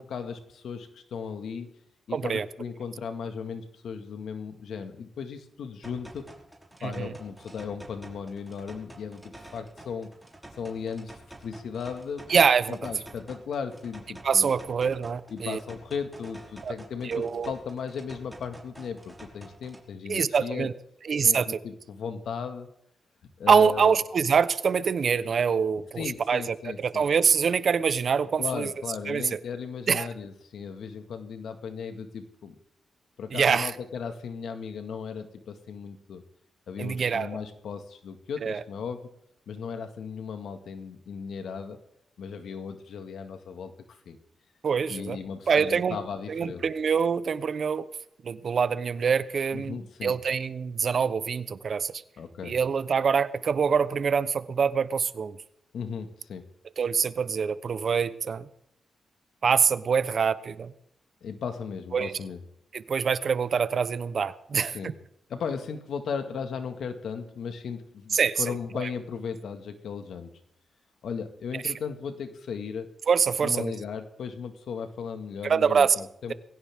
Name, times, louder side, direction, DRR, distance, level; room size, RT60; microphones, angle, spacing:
voice 1, 0.0-1.7 2.1-6.3 6.8-10.1 10.6-12.3 12.7-14.6 15.3-20.7 21.2-22.7 23.4-23.9 26.0-27.0 28.4-32.6 33.2-36.2 36.7-39.1 39.5-41.8 42.2-44.2 44.9-46.6 49.5-50.1 52.2-52.5 55.7-56.5 61.2-62.4 64.7-65.0 65.3-70.3 71.0-73.0 73.4-76.3, left 6 dB, 80° left, 7 dB, 1.9 m, -36 dB
voice 2, 2.1-2.5 6.8-7.1 12.3-12.9 14.2-15.6 16.6-16.7 17.0-17.5 20.1-20.7 21.0-21.6 23.5-28.7 29.1-29.4 29.9-30.1 33.3-33.7 36.8-37.3 38.4-38.6 44.6-45.2 45.5-46.0 46.3-47.8 48.2-52.0 52.4-55.4 56.8-58.5 59.4-60.7 61.9-62.1 62.7-64.9 68.1-68.4 68.8-68.9 71.5-71.7 73.1-73.7 75.4-76.0, right 6 dB, 60° right, 15 dB, 0.9 m, -25 dB
sound 1, 5.8-19.8, right 1 dB, 5° right, 5.1 m, -49 dB
21.0 x 16.5 x 3.7 m, 0.75 s
cardioid pair, 65°, 0 cm